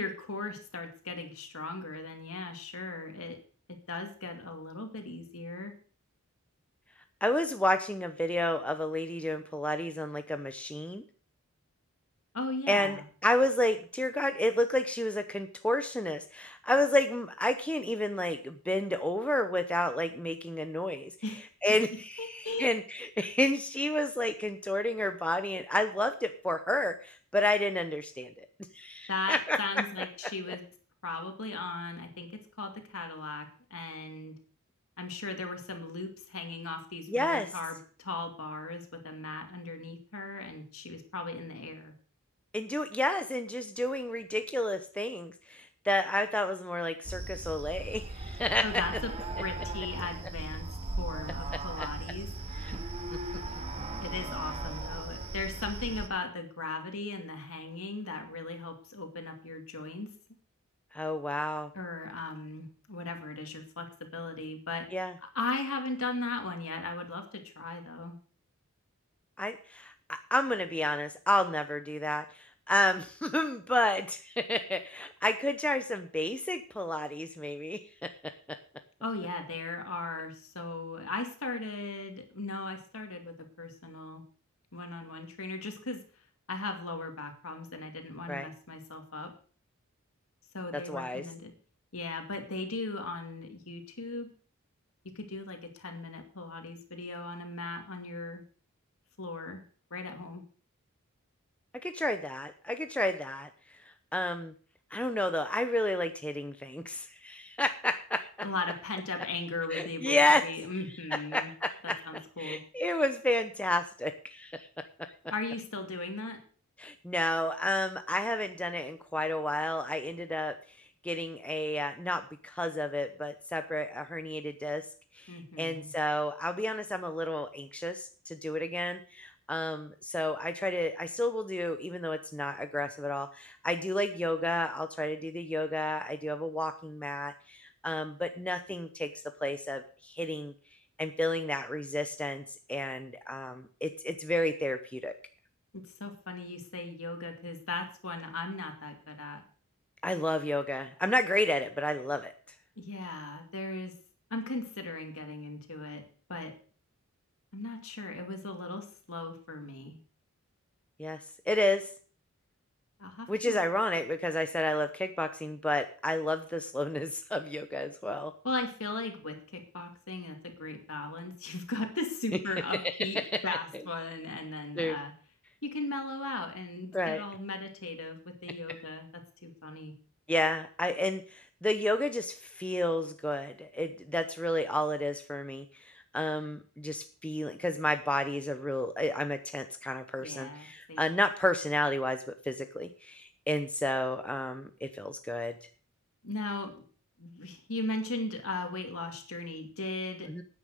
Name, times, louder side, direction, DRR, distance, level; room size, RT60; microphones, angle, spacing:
voice 1, 0.0-3.4 3.7-5.7 12.3-13.0 21.2-21.4 21.7-22.7 29.1-30.6 31.0-34.3 35.0-41.9 48.6-49.1 49.4-50.7 51.0-52.3 54.0-60.1 61.7-64.9 65.2-68.2 79.0-84.2 84.7-86.0 86.5-89.3 90.5-91.5 91.9-94.3 95.0-98.4 99.2-99.6 99.9-100.4 108.4-110.2 110.4-111.5 111.8-112.6 115.3-116.4 125.3-125.9 145.7-149.4 152.8-153.9 154.3-156.0 156.3-156.5 157.5-160.0 163.0-163.6 168.4-175.1 175.6-179.9 190.2-191.2 196.2-196.8 197.2-200.3, left 3 dB, 75° left, 5 dB, 2.4 m, -37 dB
voice 2, 7.2-11.0 12.7-21.1 21.6-28.5 28.7-29.6 37.1-37.5 42.5-48.6 51.8-51.9 52.6-52.7 60.9-61.7 64.9-65.1 69.4-78.1 88.3-88.5 90.7-91.2 101.8-103.5 104.1-104.5 104.9-108.3 109.7-110.4 111.3-112.0 112.4-114.9 116.8-120.5 121.0-124.8 125.2-125.3 125.6-139.1 139.4-140.5 141.0-142.4 142.7-145.1 150.0-152.3 161.0-161.2 161.5-161.9 163.3-168.3 173.1-173.4 174.8-175.0 176.9-177.2 180.3-195.5 200.3-200.4, left 1 dB, 5° left, 7 dB, 0.8 m, -31 dB
sound 1, 47.0-56.1, right 2 dB, 25° right, 0.8 m, -38 dB
9.9 x 9.4 x 6.5 m, 0.41 s
head